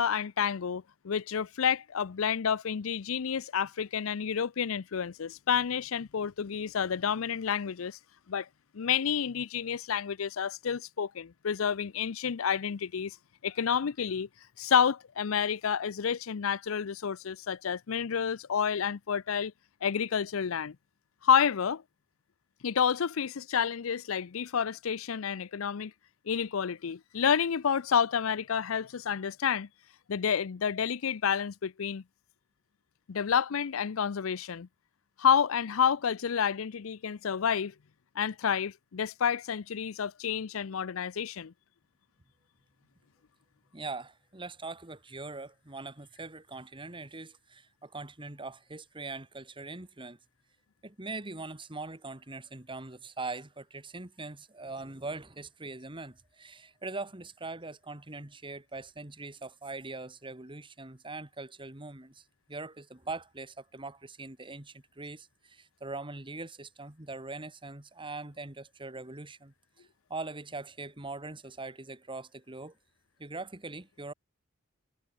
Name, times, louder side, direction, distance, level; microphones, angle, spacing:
voice 1, 0.0-8.0 8.3-8.5 8.7-13.1 13.4-14.3 14.6-19.5 19.8-20.8 21.2-21.8 22.6-25.9 26.3-29.7 30.1-32.0 33.1-34.7 35.2-37.7 38.2-41.5, left 7 dB, 85° left, 0.5 m, -29 dB
voice 2, 43.7-50.2 50.8-72.8 73.2-74.1, right 3 dB, 25° right, 2.1 m, -42 dB
head